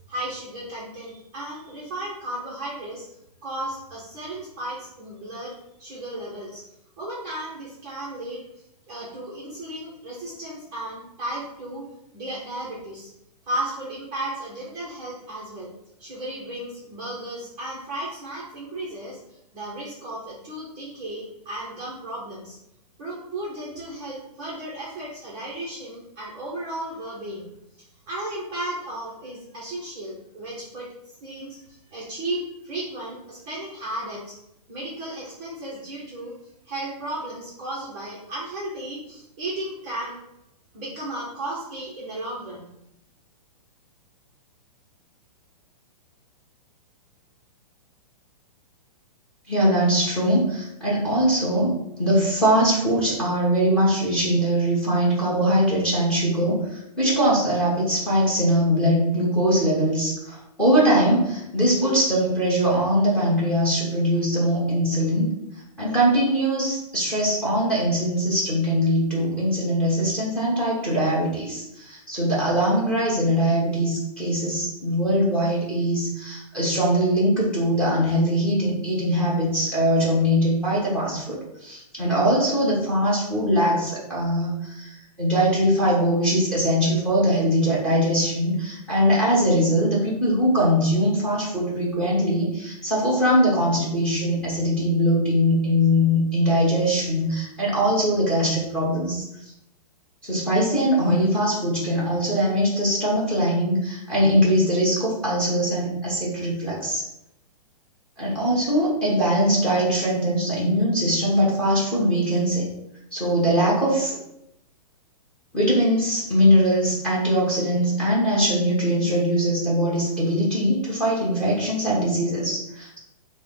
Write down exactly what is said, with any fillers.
High sugar content and refined carbohydrates cause a sudden spikes in blood sugar levels. Over time, this can lead uh, to insulin resistance and type two dia- diabetes. Fast food impacts our dental health as well. Sugary drinks, burgers, and fried snacks increases the risk of a tooth decay and gum problems. Pro- Poor dental health further affects our digestion and overall well-being. Another impact of is essential, which puts things a cheap, frequent spending habits, medical expenses due to health problems caused by unhealthy eating can become a costly in the long run. Yeah, that's true. And also, the fast foods are very much rich in the refined carbohydrates and sugar, which cause the rapid spikes in our blood glucose levels. Over time, this puts the pressure on the pancreas to produce the more insulin, and continuous stress on the insulin system can lead to insulin resistance and type two diabetes. So, the alarming rise in diabetes cases worldwide is uh, strongly linked to the unhealthy eating, eating habits uh, dominated by the fast food. And also, the fast food lacks uh, dietary fiber, which is essential for the healthy di- digestion. And as a result, the people who consume fast food frequently suffer from the constipation, acidity, bloating, in, indigestion, and also the gastric problems. So, spicy and oily fast foods can also damage the stomach lining and increase the risk of ulcers and acid reflux. And also, a balanced diet strengthens the immune system, but fast food weakens it. So, the lack of vitamins, minerals, antioxidants, and natural nutrients reduces the body's ability to fight infections and diseases.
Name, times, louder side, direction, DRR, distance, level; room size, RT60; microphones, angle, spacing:
voice 1, 0.1-3.1 3.4-5.5 5.8-6.6 7.0-8.4 8.9-11.8 12.1-13.1 13.5-15.7 16.0-22.6 23.0-27.5 28.1-34.4 34.7-36.3 36.7-40.2 40.7-42.6, right 1 dB, 20° right, -5 dB, 0.6 m, -34 dB
voice 2, 49.5-65.3 65.8-99.5 100.2-107.0 108.2-112.7 113.1-114.1 115.5-123.0, equal, 5° left, -6 dB, 1.0 m, -21 dB
6.0 x 2.0 x 3.6 m, 0.83 s
hypercardioid pair, 175°, 20 cm